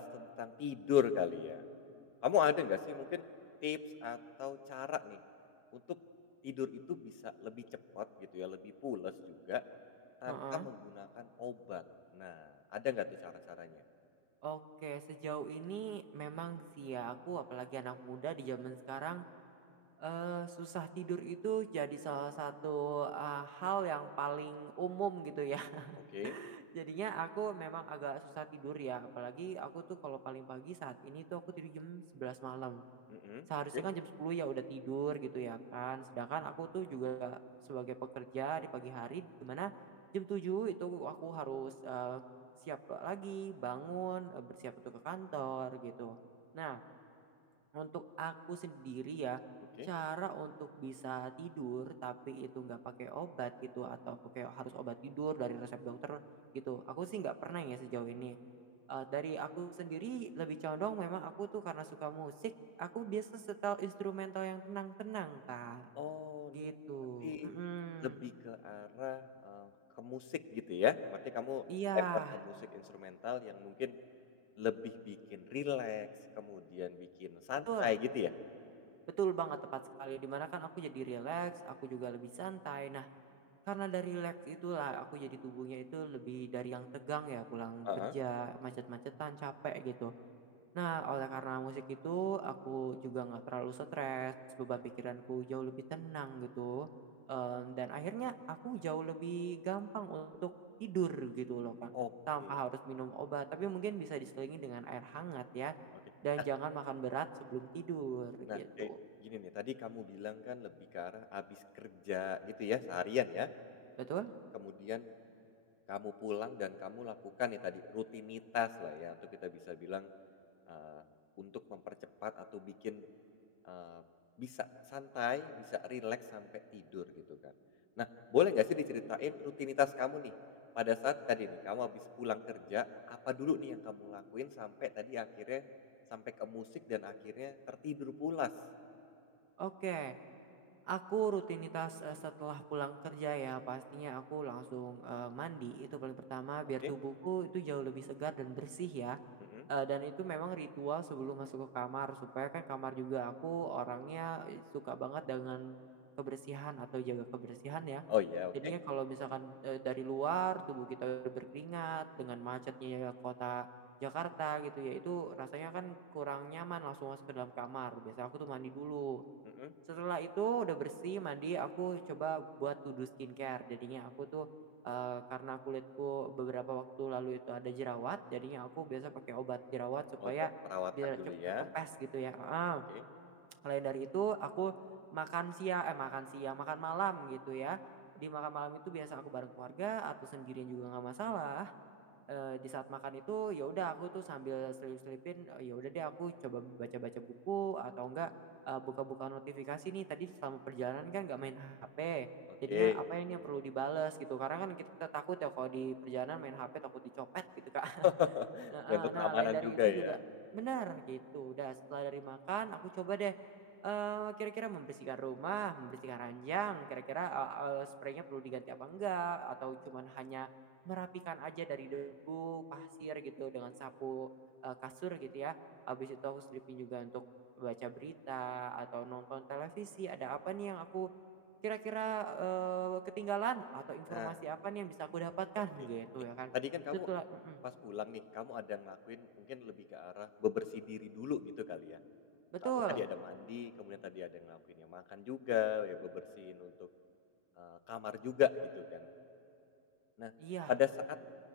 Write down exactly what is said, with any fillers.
tentang tidur kali ya. Kamu ada nggak sih mungkin tips atau cara nih untuk tidur itu bisa lebih cepat gitu ya, lebih pules juga tanpa Heeh. menggunakan obat? Nah, ada nggak tuh cara-caranya? Oke, sejauh ini memang sih ya, aku apalagi anak muda di zaman sekarang, eee, susah tidur itu jadi salah satu, eee, hal yang paling umum gitu ya. Oke, Jadinya aku memang agak susah tidur ya, apalagi aku tuh kalau paling pagi saat ini tuh aku tidur jam sebelas malam. mhm, oke, Seharusnya kan jam sepuluh ya udah tidur gitu ya kan, sedangkan aku tuh juga sebagai pekerja di pagi hari di mana jam tujuh itu aku harus, eee, siap lagi, bangun, eee, bersiap untuk ke kantor gitu. Nah, untuk aku sendiri ya, oke, cara untuk bisa tidur tapi itu nggak pakai obat gitu atau pakai harus obat tidur dari resep dokter gitu, aku sih nggak pernah ya sejauh ini. Eee, dari aku sendiri lebih condong memang aku tuh karena suka musik, aku biasa setel instrumental yang tenang-tenang, Kak, oh, berarti gitu. lebih Mhm. ke arah, eee, ke musik gitu ya? Berarti kamu Iya, prefer ke musik instrumental yang mungkin lebih bikin rileks, kemudian bikin santai betul. gitu ya? Betul banget, tepat sekali, di mana kan aku jadi rileks, aku juga lebih santai. Nah, karena dari rileks itulah aku jadi tubuhnya itu lebih dari yang tegang ya, pulang Heeh, kerja, macet-macetan, capek gitu. Nah, oleh karena musik itu aku juga nggak terlalu stres, beban pikiranku jauh lebih tenang gitu, mmm, dan akhirnya aku jauh lebih gampang untuk tidur gitu loh, Kak, tanpa oke, harus minum obat, tapi mungkin bisa diselingi dengan air hangat ya, oke. dan jangan makan berat sebelum tidur Nah, kayak gitu. gini nih, tadi kamu bilang kan lebih ke arah habis kerja gitu ya, seharian ya, Betul? kemudian kamu pulang dan kamu lakukan nih tadi rutinitas lah ya, untuk kita bisa bilang, eee, untuk mempercepat atau bikin, eee, bisa santai, bisa rileks sampai tidur gitu kan. Nah, boleh nggak sih diceritain rutinitas kamu nih, pada saat tadi nih kamu habis pulang kerja, apa dulu nih yang kamu lakuin sampai tadi akhirnya sampai ke musik dan akhirnya tertidur pulas? Oke. Aku rutinitas, eee, setelah pulang kerja ya pastinya aku langsung, eee, mandi itu paling pertama biar Oke, tubuhku itu jauh lebih segar dan bersih ya, mhm, eee, dan itu memang ritual sebelum masuk ke kamar supaya kan kamar juga aku orangnya, eee, suka banget dengan kebersihan atau jaga kebersihan ya. oh iya, oke, Jadinya kalau misalkan, eee, dari luar tubuh kita udah berkeringat dengan macetnya kota Jakarta gitu ya, itu rasanya kan kurang nyaman langsung masuk ke dalam kamar. Biasanya aku tuh mandi dulu. mhm, Setelah itu udah bersih, mandi, aku coba buat to do skincare. Jadinya aku tuh, eee, karena kulitku beberapa waktu lalu itu ada jerawat, jadinya aku biasa pakai obat jerawat oh supaya buat perawatan biar dulu cepet ya, kempes gitu ya heeh. oke, Selain dari itu aku makan siang eh, makan siang, makan malam gitu ya. Di makan malam itu biasa aku bareng keluarga atau sendirian juga nggak masalah. Eee, di saat makan itu ya udah aku tuh sambil selip-selipin, eee, ya udah deh aku coba baca-baca buku atau enggak, eee, buka-buka notifikasi nih tadi selama perjalanan kan nggak main H P. oke, Jadinya apa ini yang perlu dibales gitu karena kan kita takut ya kalau di perjalanan main H P takut dicopet gitu, Kak. dan Heeh, untuk nah lain keamanan dari juga itu ya? juga benar gitu, udah setelah dari makan aku coba deh, eee, kira-kira membersihkan rumah, membersihkan ranjang, kira-kira, eee eee, spraynya perlu diganti apa enggak, atau cuman hanya merapikan aja dari debu, pasir gitu dengan sapu, eee, kasur gitu ya. Habis itu aku selipin juga untuk baca berita atau nonton televisi, ada apa nih yang aku kira-kira, eee, ketinggalan atau Nah, informasi apa nih yang bisa aku dapatkan oke, gitu nih ya kan. tadi kan kamu Setelah mhm. pas pulang nih, kamu ada ngelakuin mungkin lebih ke arah bebersih diri dulu gitu kali ya? Kamu tadi Betul, ada mandi, kemudian tadi ada ngelakuin yang makan juga, ya bebersihin untuk, eee, kamar juga gitu kan. Nah, pada iya. saat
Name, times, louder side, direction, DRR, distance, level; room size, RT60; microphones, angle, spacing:
voice 1, 0.0-1.6 2.2-3.2 3.6-5.2 5.7-5.8 6.4-7.6 7.9-8.1 8.3-9.6 10.2-11.8 12.1-13.8 26.1-26.4 33.1-33.5 33.7-33.8 49.8-49.9 66.0-66.6 67.2-67.5 68.0-69.7 70.0-71.6 71.9-72.2 72.7-74.0 74.6-76.1 76.4-78.3 87.8-88.1 101.9-102.1 102.4-102.5 108.5-108.9 109.2-113.5 114.6-115.1 115.9-119.2 119.4-120.1 120.7-121.0 121.4-121.9 122.2-123.0 123.7-124.0 124.4-124.5 124.9-127.5 128.0-130.3 130.8-135.7 136.1-138.5 146.8-146.9 149.5-149.7 158.1-158.7 169.6-169.7 180.2-180.9 181.2-181.7 182.9-183.0 202.7-203.0 208.0-210.2 234.1-234.4 236.5-237.1 237.8-242.0 242.9-246.9 247.6-249.0 250.2-250.3 250.7-251.2, left 10 dB, 70° left, 12 dB, 1.2 m, -37 dB
voice 2, 10.2-10.7 14.4-19.2 20.0-32.8 33.5-37.4 37.7-39.7 40.1-42.2 42.7-44.7 45.0-46.2 46.5-46.8 47.7-49.4 49.8-56.2 56.7-58.4 58.9-62.5 62.8-65.9 66.5-68.2 71.7-72.4 77.7-77.9 79.2-83.1 83.7-90.1 90.7-96.9 97.3-100.5 100.8-101.9 102.3-105.7 106.2-109.0 114.0-114.3 139.6-140.1 140.9-149.2 149.7-155.8 156.2-158.0 158.6-163.7 164.0-169.2 169.9-174.5 174.8-180.5 180.9-181.2 181.6-182.8 183.6-184.8 185.1-187.8 188.1-191.7 192.3-198.3 198.7-202.3 202.6-206.7 207.2-207.4 207.7-208.0 208.7-210.2 210.5-213.4 213.8-220.5 220.8-224.3 224.6-225.6 225.8-227.2 227.6-231.1 231.6-236.5 237.1-237.6 242.5-243.0 250.4-250.7, right 8 dB, 85° right, 10 dB, 1.5 m, -40 dB
26.0 x 20.0 x 9.6 m, 2.7 s
omnidirectional pair, 1.7 m